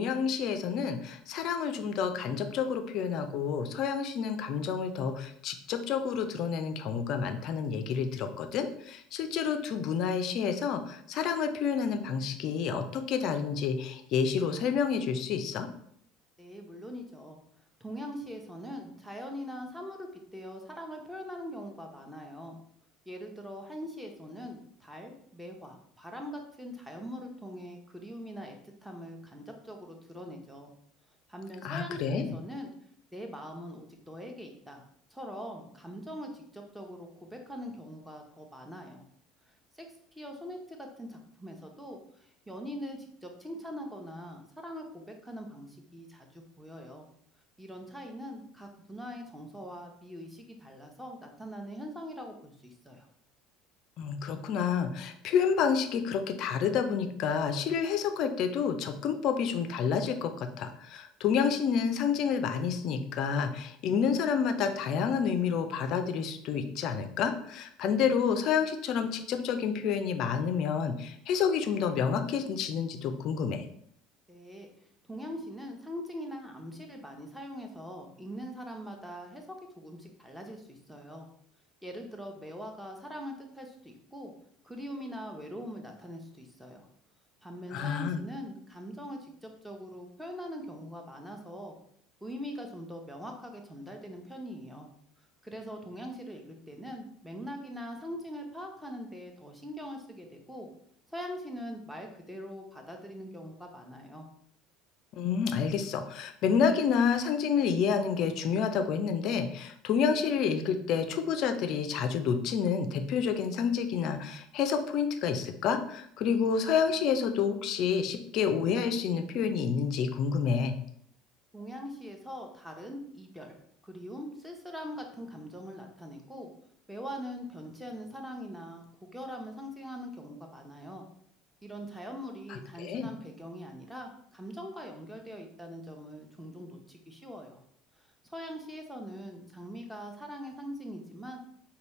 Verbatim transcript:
동양시에서는 사랑을 좀 더 간접적으로 표현하고 서양시는 감정을 더 직접적으로 드러내는 경우가 많다는 얘기를 들었거든. 실제로 두 문화의 시에서 사랑을 표현하는 방식이 어떻게 다른지 예시로 설명해 줄 수 있어? 네, 물론이죠. 동양시에서는 자연이나 사물을 빗대어 사랑을 표현하는 경우가 많아요. 예를 들어 한시에서는 달, 매화, 바람 같은 자연물을 통해 그리움이나 애틋함을 간접적으로 드러내죠. 반면 아, 그래? 서양시에서는 내 마음은 오직 너에게 있다처럼 감정을 직접적으로 고백하는 경우가 더 많아요. 섹스피어 소네트 같은 작품에서도 연인을 직접 칭찬하거나 사랑을 고백하는 방식이 자주 보여요. 이런 차이는 각 문화의 정서와 미의식이 달라서 나타나는 현상이라고 볼 수 있어요. 음, 그렇구나. 표현 방식이 그렇게 다르다 보니까 시를 해석할 때도 접근법이 좀 달라질 것 같아. 동양시는 상징을 많이 쓰니까 읽는 사람마다 다양한 의미로 받아들일 수도 있지 않을까? 반대로 서양시처럼 직접적인 표현이 많으면 해석이 좀 더 명확해지는지도 궁금해. 네, 동양시는 상징이나 암시를 많이 사용해서 읽는 사람마다 해석이 조금씩 달라질 수 있어요. 예를 들어 매화가 사랑을 뜻할 수도 있고 그리움이나 외로움을 나타낼 수도 있어요. 반면 아, 서양시는 감정을 직접적으로 표현하는 경우가 많아서 의미가 좀 더 명확하게 전달되는 편이에요. 그래서 동양시를 읽을 때는 맥락이나 상징을 파악하는 데 더 신경을 쓰게 되고 서양시는 말 그대로 받아들이는 경우가 많아요. 음, 알겠어. 맥락이나 상징을 이해하는 게 중요하다고 했는데, 동양시를 읽을 때 초보자들이 자주 놓치는 대표적인 상징이나 해석 포인트가 있을까? 그리고 서양시에서도 혹시 쉽게 오해할 수 있는 표현이 있는지 궁금해. 동양시에서 달은 이별, 그리움, 쓸쓸함 같은 감정을 나타내고 매화는 변치 않는 사랑이나 고결함을 상징하는 경우가 많아요. 이런 아, 자연물이 그래? 단순한 배경이 아니라 감정과 연결되어 있다는 점을 종종 놓치기 쉬워요. 서양시에서는 장미가 사랑의 상징이지만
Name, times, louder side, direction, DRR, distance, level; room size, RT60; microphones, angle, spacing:
voice 1, 0.0-15.7 31.6-32.3 54.0-73.6 87.7-88.2 105.1-120.7 132.8-133.1, left 6 dB, 50° left, 7 dB, 0.4 m, -29 dB
voice 2, 16.4-17.4 17.8-22.6 23.1-28.6 28.8-30.7 31.3-32.7 33.1-34.8 35.1-39.0 39.5-39.9 40.1-47.1 47.6-53.1 74.3-74.7 75.1-81.3 81.8-84.3 84.6-86.9 87.4-91.7 92.2-94.9 95.4-100.7 101.1-104.3 121.5-126.5 126.9-131.0 131.6-137.6 138.0-141.4, equal, 5° right, 3 dB, 0.8 m, -42 dB
5.2 x 2.3 x 3.1 m, 0.67 s
figure-of-eight pair, 65°, 0 cm